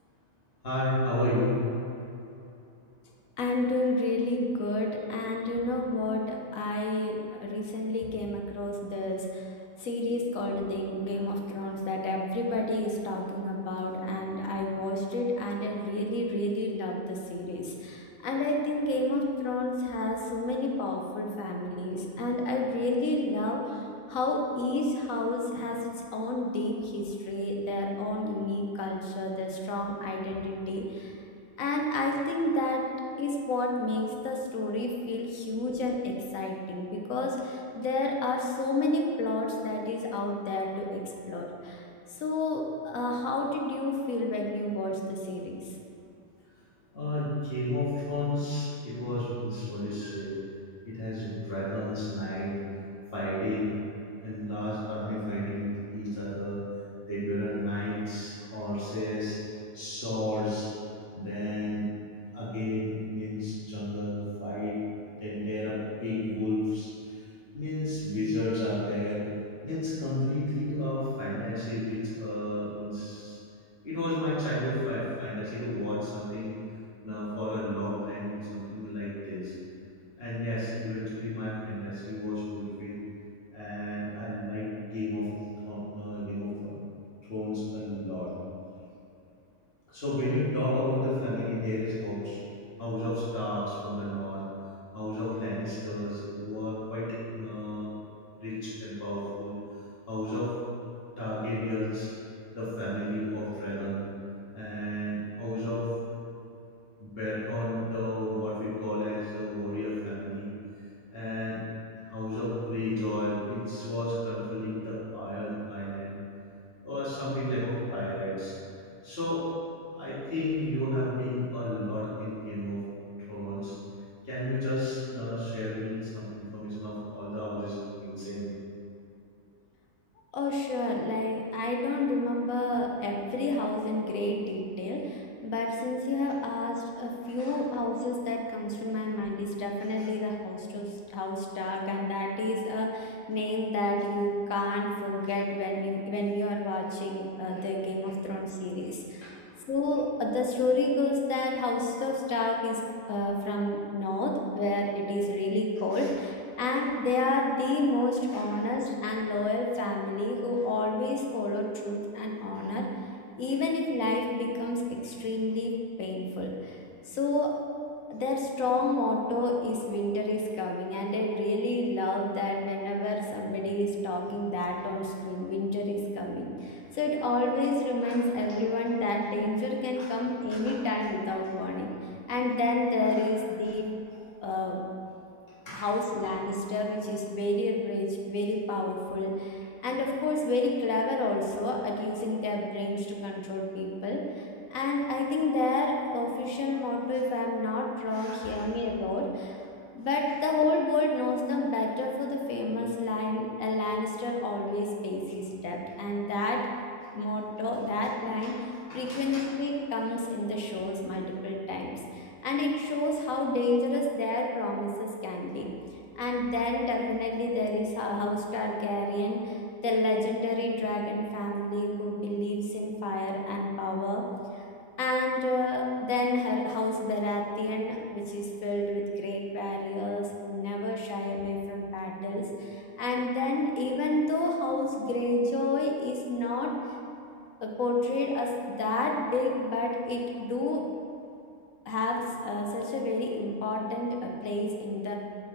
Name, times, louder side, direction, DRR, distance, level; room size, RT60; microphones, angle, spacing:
voice 1, 0.6-1.6 10.1-10.2 46.9-50.3 50.8-52.5 53.1-53.8 54.2-56.6 57.1-59.4 59.7-60.7 61.1-61.8 62.3-64.8 65.2-67.3 67.5-69.2 69.6-73.4 73.8-76.5 77.0-79.5 80.2-83.0 83.5-85.3 85.6-86.8 87.3-88.3 89.9-92.4 92.8-94.4 94.9-97.9 98.3-99.6 100.1-100.5 101.2-102.1 102.5-104.1 104.5-105.9 107.0-110.5 111.1-111.6 112.0-116.2 116.8-118.6 119.0-119.4 119.9-122.8 123.3-123.8 124.2-128.4 137.4-137.5 140.0-140.1 147.5-147.6 148.8-148.9 149.2-149.5 155.9-156.1 158.3-158.5 178.0-178.2 180.0-180.1 180.5-180.6 185.6-185.9 198.1-198.7 208.4-208.5 208.9-209.4, left 1 dB, 45° left, -10 dB, 2.0 m, -32 dB
voice 2, 3.4-9.5 9.8-31.1 31.6-32.9 33.2-41.8 42.2-45.6 130.3-149.3 149.7-152.8 153.1-162.9 163.4-165.7 166.0-166.8 167.1-167.5 168.1-181.9 182.3-183.9 184.4-184.8 185.7-199.6 199.9-206.7 207.1-215.7 216.2-224.2 225.0-236.8 237.6-240.8 241.9-245.2, left 2 dB, 75° left, 1 dB, 1.2 m, -30 dB
7.8 x 4.9 x 3.9 m, 2.7 s
omnidirectional pair, 1.4 m